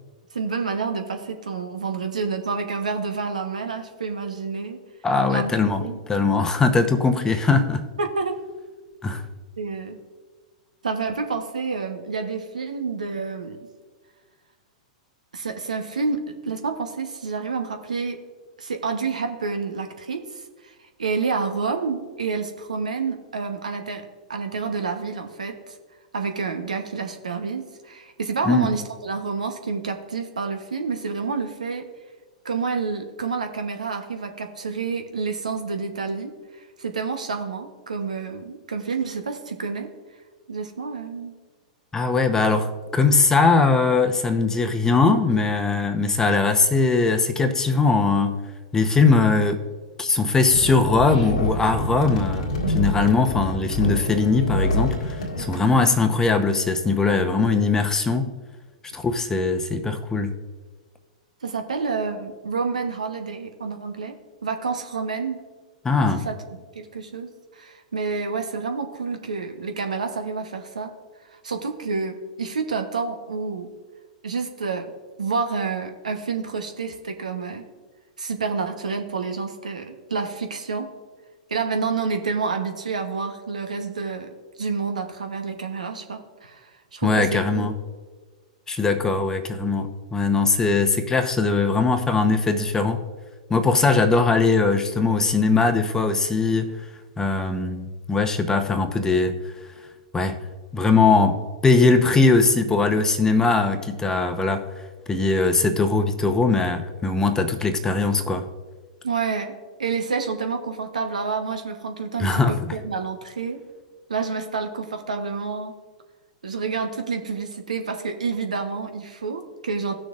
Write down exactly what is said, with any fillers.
C'est une bonne manière de passer ton vendredi, honnêtement, avec un verre de vin à la main, là, je peux imaginer. Ah ouais, tellement, L'après-midi. tellement. T'as tout compris. C'est, euh, ça fait un peu penser, euh, il y a des films de... C'est c'est un film, laisse-moi penser si j'arrive à me rappeler, c'est Audrey Hepburn, l'actrice, et elle est à Rome et elle se promène euh, à l'intér- à l'intérieur de la ville, en fait, avec un gars qui la supervise. Et c'est pas vraiment Hmm. l'histoire de la romance qui me captive par le film, mais c'est vraiment le fait comment elle, comment la caméra arrive à capturer l'essence de l'Italie. C'est tellement charmant comme, euh, comme film. Je sais pas si tu connais, laisse-moi. euh, Ah ouais, bah alors comme ça, euh, ça me dit rien, mais mais ça a l'air assez assez captivant, hein. Les films euh, qui sont faits sur Rome ou, ou à Rome, euh, généralement, enfin les films de Fellini par exemple, ils sont vraiment assez incroyables aussi à ce niveau-là. Il y a vraiment une immersion. Je trouve c'est c'est hyper cool. Ça s'appelle euh, Roman Holiday en anglais, vacances romaines, si Ah, ça te dit quelque chose. Mais ouais, c'est vraiment cool que les caméras s'arrivent à faire ça. Surtout que il fut un temps où juste euh, voir un, un film projeté, c'était comme euh, super naturel pour les gens, c'était de la fiction. Et là maintenant, nous, on est tellement habitués à voir le reste de- du monde à travers les caméras, je sais pas. Je trouve que ouais, c'est cool. carrément. Je suis d'accord, ouais, carrément. Ouais, non, c'est c'est clair, ça devait vraiment faire un effet différent. Moi, pour ça, j'adore aller euh, justement au cinéma des fois aussi. Euh, ouais, je sais pas, faire un peu des, ouais, vraiment payer le prix aussi pour aller au cinéma, euh, quitte à, voilà, payer euh, sept euros, huit euros, mais mais au moins t'as toute l'expérience, quoi. Ouais, et les sièges sont tellement confortables là-bas. Moi, je me prends tout le temps une popcorn à l'entrée. Là, je m'installe confortablement. Je regarde toutes les publicités parce que, évidemment, il faut que j'en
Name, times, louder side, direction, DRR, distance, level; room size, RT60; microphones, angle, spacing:
voice 1, 0.3-4.8 5.3-6.0 8.0-8.4 9.6-10.0 10.8-13.7 15.3-18.2 18.6-20.7 21.0-24.0 24.3-25.5 26.1-31.9 32.4-36.3 36.6-39.9 40.5-41.3 55.7-56.0 61.4-64.1 64.4-65.4 66.1-70.9 71.4-73.7 74.2-74.9 75.2-77.6 78.2-80.9 81.5-84.3 84.6-87.7 109.0-109.5 109.8-113.6 114.1-115.7 116.4-119.9, right 4 dB, 85° right, 6 dB, 1.0 m, -28 dB
voice 2, 5.0-5.8 6.1-7.8 9.0-9.2 28.4-28.7 41.9-48.4 48.7-49.6 50.0-58.3 58.9-60.3 65.8-66.3 87.0-87.7 88.7-93.0 93.5-96.8 97.2-99.4 100.1-100.4 100.7-101.4 101.6-104.6 105.1-108.5 112.2-112.8, left 4 dB, 15° left, 7 dB, 0.8 m, -20 dB
sound 1, 50.5-55.6, left 1 dB, 75° left, 1.9 m, -26 dB
16.5 x 6.5 x 2.5 m, 1.4 s
hypercardioid pair, 105°, 4 cm